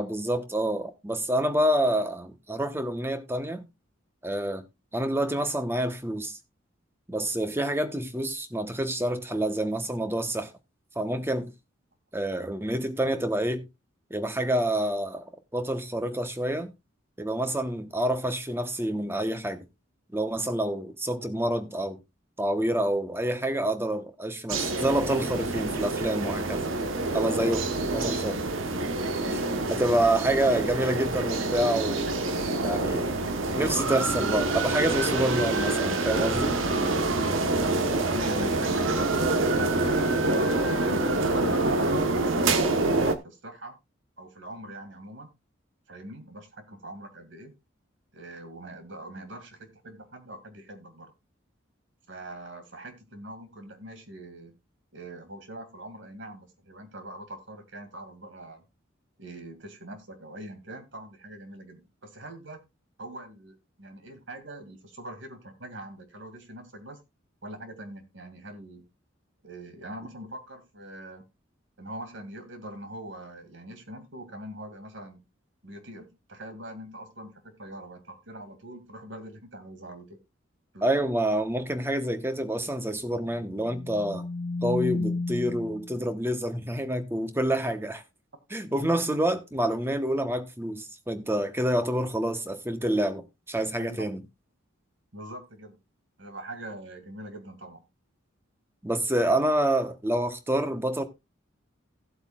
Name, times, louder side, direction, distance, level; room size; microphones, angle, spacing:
voice 1, 0.0-3.7 4.2-4.6 4.9-6.4 7.1-10.5 10.9-11.5 12.1-13.7 14.1-15.2 15.5-16.7 17.2-19.6 20.1-22.0 22.4-26.6 27.1-28.4 29.3-32.0 32.6-36.6 80.8-84.3 84.6-88.0 88.5-94.2 98.8-101.0, right 1 dB, 10° right, 1.0 m, -28 dB
sound 1, 24.5-43.2, right 2 dB, 85° right, 1.1 m, -26 dB
voice 2, 37.5-40.1 40.4-43.8 44.2-45.3 45.9-47.5 48.1-51.1 52.1-54.6 54.9-58.6 59.2-62.6 63.0-67.0 67.4-68.9 69.4-71.2 71.8-75.2 75.6-80.2 80.7-81.1 93.8-94.1 95.1-95.8 96.2-97.8, right 1 dB, 65° right, 2.3 m, -43 dB
sound 2, 83.4-86.0, left 3 dB, 60° left, 1.0 m, -32 dB
16.5 x 8.0 x 2.4 m
head